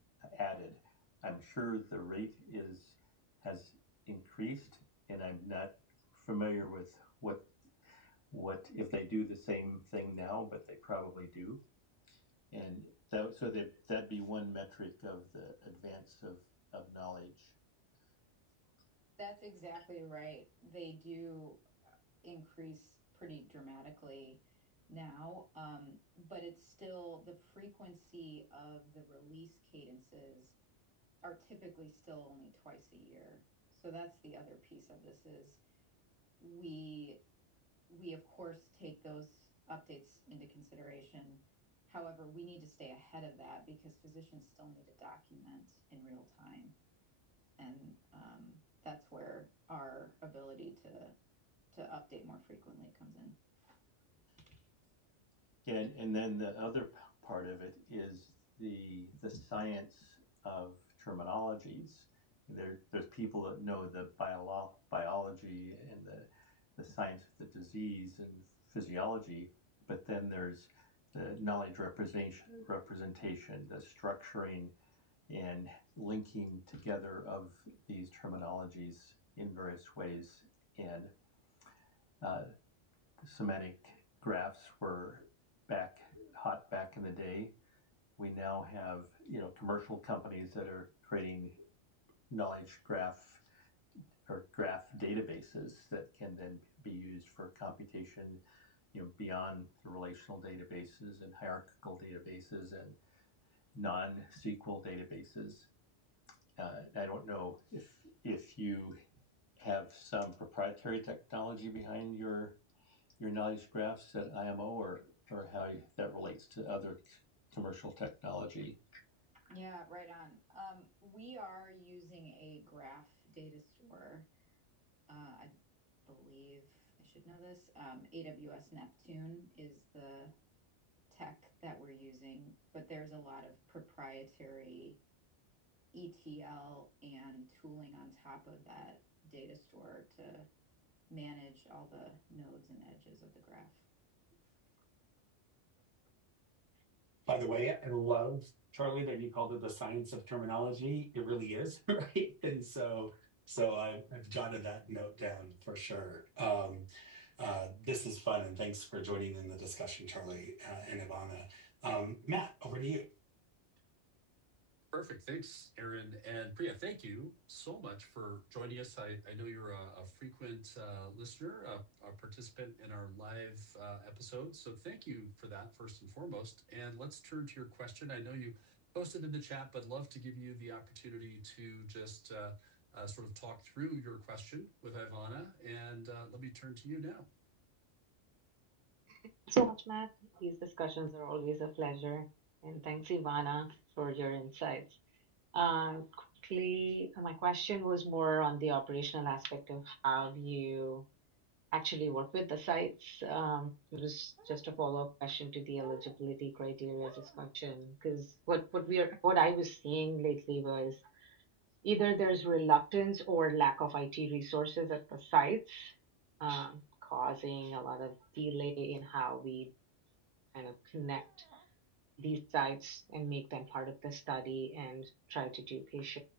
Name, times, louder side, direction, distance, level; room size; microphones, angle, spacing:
voice 1, 0.2-0.8 1.2-2.9 3.4-3.7 4.1-4.7 5.1-5.7 6.3-7.5 7.8-11.6 12.1-12.2 12.5-16.4 16.7-17.5 55.7-58.3 58.6-60.2 60.4-62.0 62.5-66.5 66.8-68.4 68.7-69.5 69.9-74.7 75.3-80.5 80.7-81.1 82.2-82.5 83.2-85.3 85.7-87.5 88.2-91.5 92.3-93.7 94.3-96.6 96.8-98.7 98.9-102.9 103.7-105.7 106.6-108.0 108.2-109.0 109.6-112.6 113.2-117.2 117.5-119.0, left 2 dB, 25° left, 0.6 m, -42 dB
voice 2, 19.2-21.9 22.2-24.4 24.9-30.5 31.2-33.4 33.7-35.6 36.4-37.2 37.9-41.4 41.9-46.7 47.6-51.2 51.7-53.3 53.6-53.8 119.3-124.2 125.1-125.6 126.0-130.3 131.1-135.0 135.9-139.0 139.3-140.5 141.1-143.8, right 2 dB, 5° right, 0.9 m, -52 dB
voice 3, 147.3-153.1 153.5-163.1, right 4 dB, 30° right, 0.4 m, -38 dB
voice 4, 164.9-187.3, right 3 dB, 80° right, 0.9 m, -46 dB
voice 5, 189.5-190.1 190.4-192.2 192.6-193.7 194.0-194.8 195.5-196.0 196.4-201.0 201.7-211.0 211.8-215.9 216.4-219.7 220.5-221.6 222.2-226.2, right 5 dB, 55° right, 0.8 m, -35 dB
3.3 x 2.0 x 2.4 m
omnidirectional pair, 1.2 m